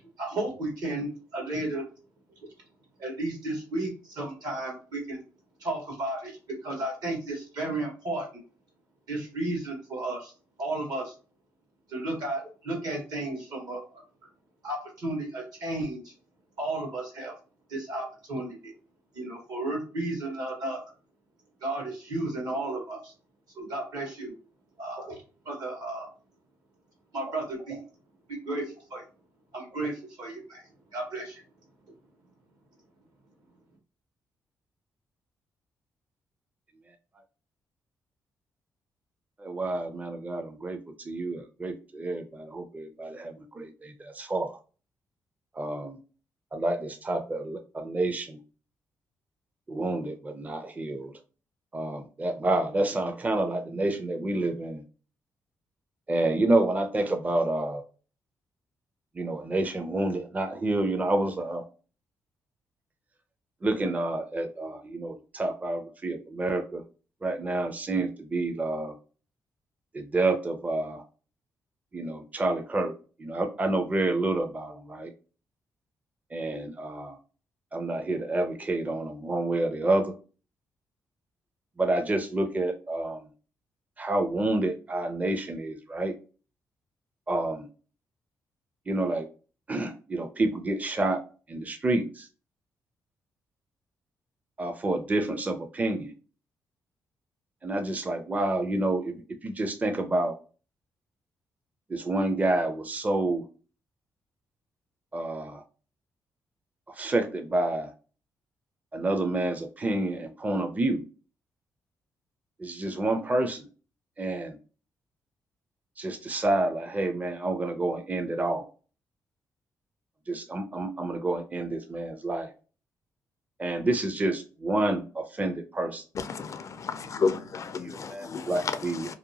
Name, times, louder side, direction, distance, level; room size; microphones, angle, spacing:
voice 1, 0.2-1.8 3.0-5.2 5.6-6.4 6.6-8.3 9.1-10.3 10.6-11.1 11.9-14.0 14.6-16.1 16.6-17.3 17.7-18.7 19.1-20.8 21.6-23.1 23.6-24.3 24.8-26.1 27.1-27.8 28.3-29.0 29.5-30.6 30.9-31.4, right 2 dB, 70° right, 1.3 m, -33 dB
voice 2, 39.4-44.6 45.5-46.0 46.5-48.4 49.7-51.1 51.7-54.8 56.1-57.8 59.1-61.6 63.6-66.8 67.2-69.0 69.9-71.0 71.9-75.1 76.3-77.2 77.7-80.1 81.8-83.3 84.0-86.1 87.3-87.7 88.9-89.3 89.7-91.2 91.5-92.3 94.6-96.1 97.6-100.4 101.9-103.5 105.1-105.6 106.9-107.9 108.9-111.0 112.6-113.7 114.2-114.6 116.0-118.7 120.3-122.5 123.6-126.0 127.8-129.2, right 2 dB, 25° right, 0.5 m, -29 dB
voice 3, 126.3-128.5, left 4 dB, 50° left, 0.4 m, -31 dB
2.8 x 2.2 x 2.7 m
supercardioid pair, 65°, 7 cm